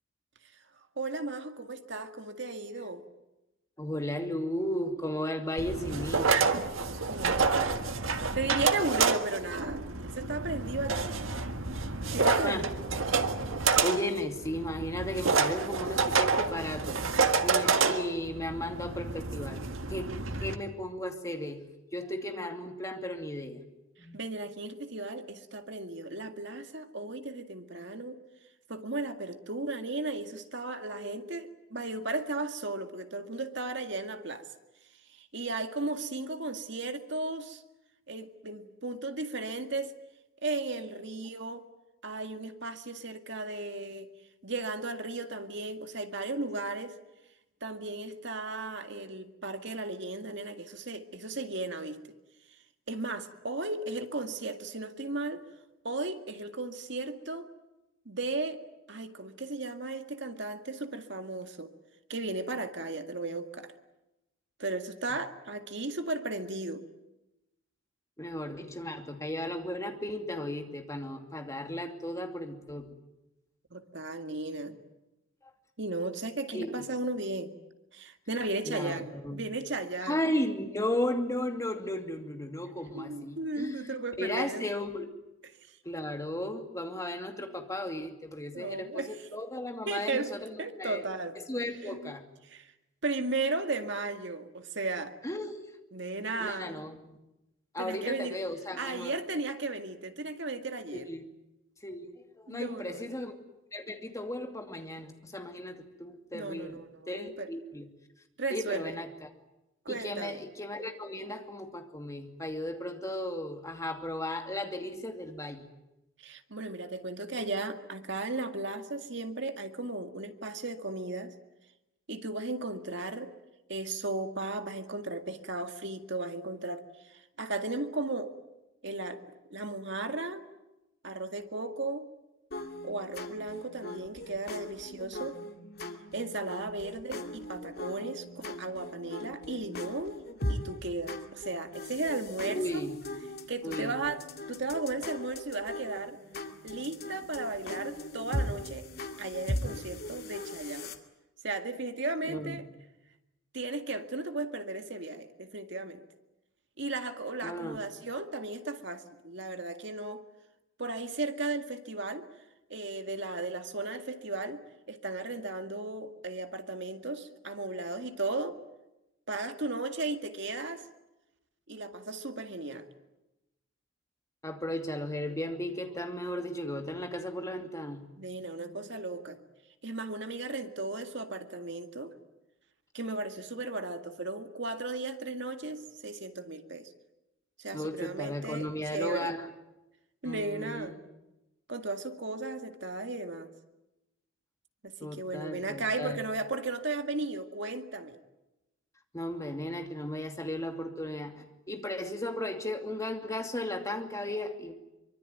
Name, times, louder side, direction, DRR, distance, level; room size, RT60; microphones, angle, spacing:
voice 1, 1.0-3.0 6.7-6.8 7.1-7.6 8.3-11.2 11.7-11.8 12.1-12.7 24.1-28.2 28.7-34.5 35.1-37.6 38.1-39.9 40.4-41.6 42.0-44.1 44.4-47.0 47.6-52.0 52.9-55.4 55.8-57.5 58.1-58.6 58.9-61.7 62.1-63.7 64.6-66.8 73.7-74.8 75.8-77.6 77.9-80.2 82.9-84.7 88.5-89.1 89.9-90.3 90.6-91.4 91.8-92.1 92.4-92.7 93.0-95.2 95.9-96.8 97.8-98.4 98.7-101.1 102.5-103.1 106.3-107.5 108.4-108.9 109.9-110.4 116.2-121.3 122.1-123.3 123.7-128.3 128.8-129.2 129.5-130.4 131.0-132.1 132.8-135.4 136.1-140.2 140.5-142.8 143.5-146.2 146.6-148.9 149.2-151.0 151.4-152.6 153.5-156.0 156.8-160.2 160.8-162.2 162.7-164.6 164.9-168.6 169.3-170.8 171.7-172.9 178.2-179.4 179.8-182.1 182.9-186.9 187.6-189.3 190.2-191.0 191.7-193.5 194.8-198.2, right 2 dB, 60° right, 7 dB, 2.1 m, -35 dB
voice 2, 3.8-6.4 8.1-8.2 12.4-12.7 13.8-17.1 17.4-20.1 20.4-23.6 24.0-24.2 68.2-72.9 76.5-76.8 78.7-79.5 80.0-85.1 85.8-91.1 91.4-92.3 95.2-95.7 96.4-97.2 97.7-99.2 100.9-101.3 101.8-103.3 103.7-107.9 108.5-109.3 109.9-115.7 142.5-142.9 143.6-144.0 152.2-152.6 157.4-157.8 174.4-178.1 187.7-189.5 190.2-191.0 195.0-196.2 199.1-204.7, left 1 dB, 15° left, 5 dB, 2.6 m, -35 dB
sound 1, 5.6-20.6, right 4 dB, 85° right, 1.7 m, -28 dB
sound 2, 132.5-151.0, left 1 dB, 50° left, 2.3 m, -39 dB
24.5 x 24.5 x 9.3 m, 0.93 s
head